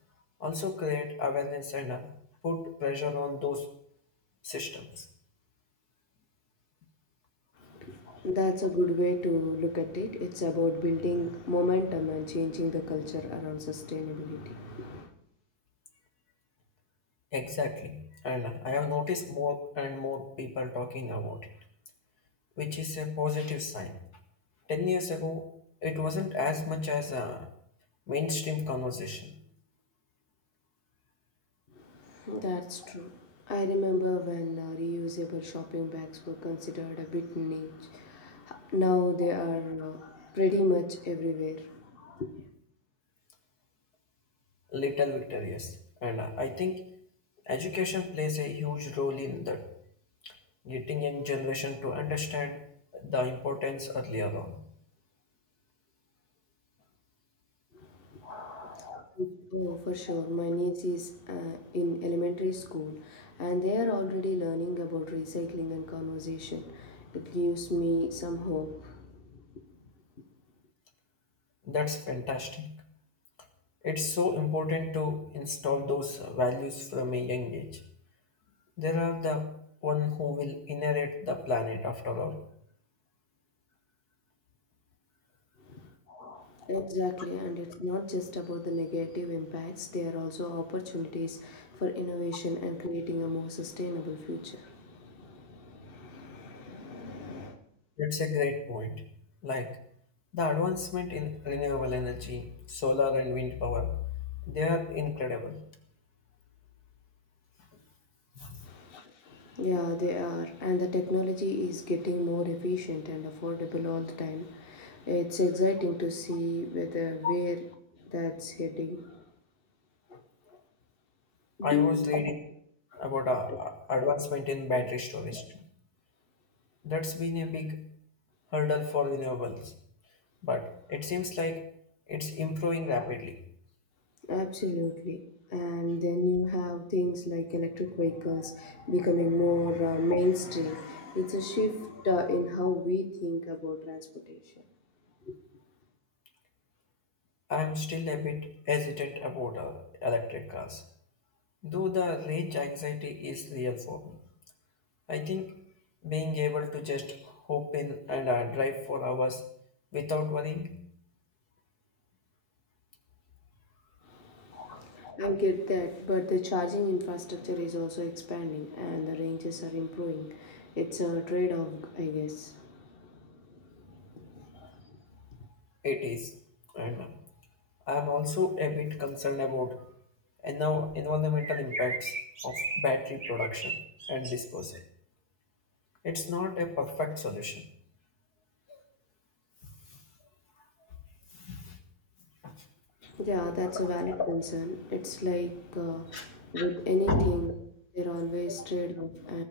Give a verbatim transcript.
also create awareness and uh, put pressure on those systems. That's a good way to look at it. It's about building momentum and changing the culture around sustainability. Exactly. And I have noticed more and more people talking about it, which is a positive sign. ten years ago, it wasn't as much as a mainstream conversation. That's true. I remember when uh, reusable shopping bags were considered a bit niche. Now they are uh, pretty much everywhere. Little victorious. And I think education plays a huge role in that, getting young generation to understand the importance earlier on. Oh, for sure. My niece is uh, in elementary school and they are already learning about recycling and conversation. It gives me some hope. That's fantastic. It's so important to install those values from a young age. They are the one who will inherit the planet after all. Exactly, and it's not just about the negative impacts, there are also opportunities for innovation and creating a more sustainable future. That's a great point. Like the advancement in renewable energy, solar and wind power, they are incredible. Yeah, they are, and the technology is getting more efficient and affordable all the time. It's exciting to see whether where that's heading. I was reading about uh, advancement in battery storage. That's been a big hurdle for renewables, but it seems like it's improving rapidly. Absolutely. And then you have things like electric vehicles becoming more uh, mainstream. It's a shift uh, in how we think about transportation. I'm still a bit hesitant about uh, electric cars, though the range anxiety is real for me. I think being able to just hop in and uh, drive for hours without worrying. I get that, but the charging infrastructure is also expanding and the ranges are improving. It's a trade off, I guess. It is. And uh, I'm also a bit concerned about and now environmental impacts of battery production and disposal. It's not a perfect solution. Yeah, that's a valid concern. It's like uh, with anything, there are always trade off,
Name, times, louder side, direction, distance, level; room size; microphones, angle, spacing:
voice 1, 0.4-2.1 2.4-3.7 4.4-5.1 8.1-8.2 17.3-18.0 18.2-21.4 22.6-23.9 24.7-25.4 25.8-27.5 28.1-29.3 44.7-45.7 46.0-46.9 47.5-49.6 50.2-50.3 50.7-52.6 52.9-54.6 58.2-58.9 71.7-72.7 73.8-77.8 78.8-79.4 79.8-82.4 86.1-86.4 98.0-99.0 99.4-99.7 100.3-103.9 104.5-105.6 108.4-108.6 117.2-117.4 121.6-122.3 123.0-125.6 126.8-127.8 128.5-129.7 130.4-131.6 132.1-133.4 147.5-150.8 151.6-154.2 155.1-155.6 156.0-159.4 159.9-160.7 164.5-164.8 175.8-176.3 176.7-177.2 177.9-179.9 180.4-182.2 182.4-183.8 184.1-184.8 186.0-187.7 188.7-188.8 191.3-191.8 192.4-192.5 193.6-193.7 196.1-196.3 197.1-197.3 198.5-198.6, left 4 dB, 55° left, 2.0 m, -31 dB
voice 2, 7.7-15.1 31.8-33.2 33.5-42.4 57.7-58.2 58.7-69.2 85.7-85.8 86.6-97.6 108.6-117.6 118.0-119.2 120.1-120.2 121.6-122.3 122.9-123.0 123.5-123.6 124.7-124.9 134.2-135.2 135.5-144.4 145.3-145.4 164.1-173.2 173.8-174.7 193.0-197.5 197.9-199.4, left 2 dB, 30° left, 1.6 m, -31 dB
sound 1, 180.9-181.0 181.4-182.9 183.2-184.8, right 3 dB, 35° right, 0.6 m, -36 dB
19.5 x 7.0 x 8.9 m
omnidirectional pair, 2.1 m